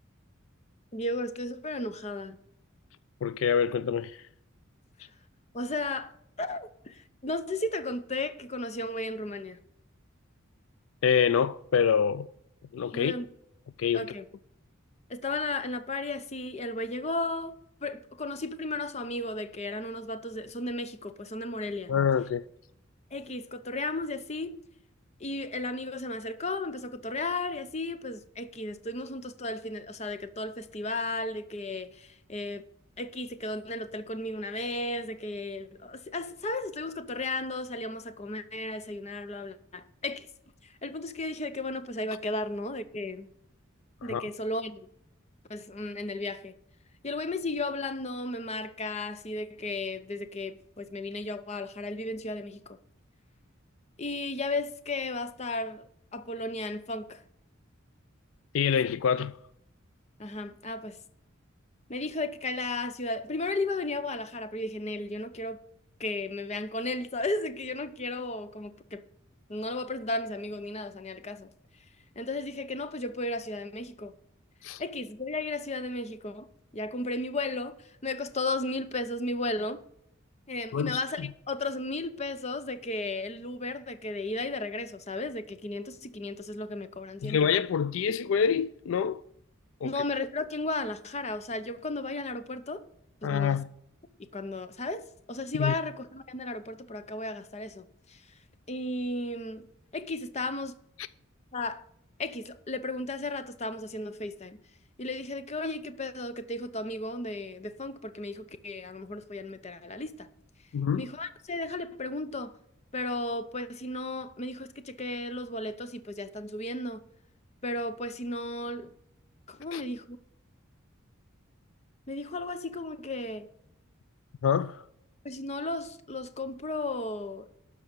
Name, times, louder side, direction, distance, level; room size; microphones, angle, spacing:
voice 1, 0.9-2.4 5.5-9.6 12.9-13.3 13.9-14.2 15.1-17.6 17.8-21.9 23.1-24.6 25.2-32.7 33.0-40.3 40.6-43.3 44.0-44.9 45.5-46.5 47.0-52.8 54.0-55.8 56.1-57.2 60.2-61.0 61.9-65.6 66.0-69.0 69.5-71.5 72.2-74.1 74.8-76.5 76.7-79.8 80.5-87.5 89.8-92.8 93.2-93.6 94.2-98.2 98.7-99.7 99.9-100.7 101.5-101.8 102.2-104.6 105.0-110.3 111.0-112.5 112.9-117.0 117.6-118.9 119.5-120.2 122.1-123.5 125.2-127.5, left 2 dB, 30° left, 0.7 m, -34 dB
voice 2, 3.2-4.2 11.0-12.3 12.7-13.1 13.8-14.1 21.9-22.4 44.0-44.3 58.5-59.3 74.6-74.8 80.7-81.3 87.2-89.2 89.8-89.9 93.2-93.7 95.5-95.7 110.7-111.1 119.7-119.8 124.4-124.8, left 7 dB, 70° left, 0.3 m, -26 dB
12.5 x 4.8 x 8.0 m
head